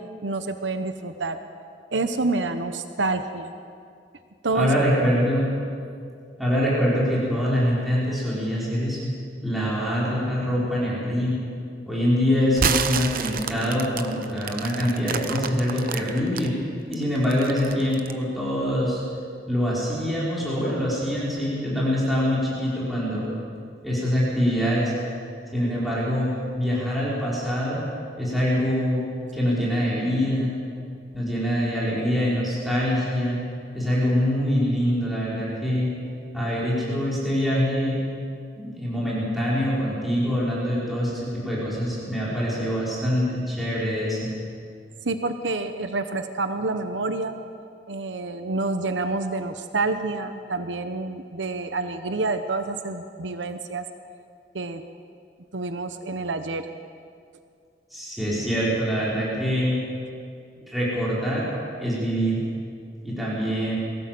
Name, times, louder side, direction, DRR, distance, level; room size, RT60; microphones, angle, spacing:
voice 1, 0.2-1.4 1.9-3.5 4.4-4.7 45.0-47.4 47.9-53.8 54.5-54.8 55.5-56.7, right 3 dB, 85° right, 8 dB, 1.0 m, -28 dB
voice 2, 4.5-5.5 6.4-9.1 9.4-11.4 11.9-16.5 16.9-19.0 19.5-23.3 23.8-24.9 25.5-26.3 26.5-27.8 28.2-29.1 29.3-30.6 31.1-33.4 33.7-35.9 36.3-38.0 38.6-44.3 57.9-59.8 60.7-61.5 61.8-62.4 63.0-63.8, equal, ahead, -8 dB, 5.4 m, -24 dB
sound 1, 12.5-16.5 16.9-18.2, right 6 dB, 55° right, 0.9 m, -28 dB
22.5 x 16.5 x 7.7 m, 2.3 s
head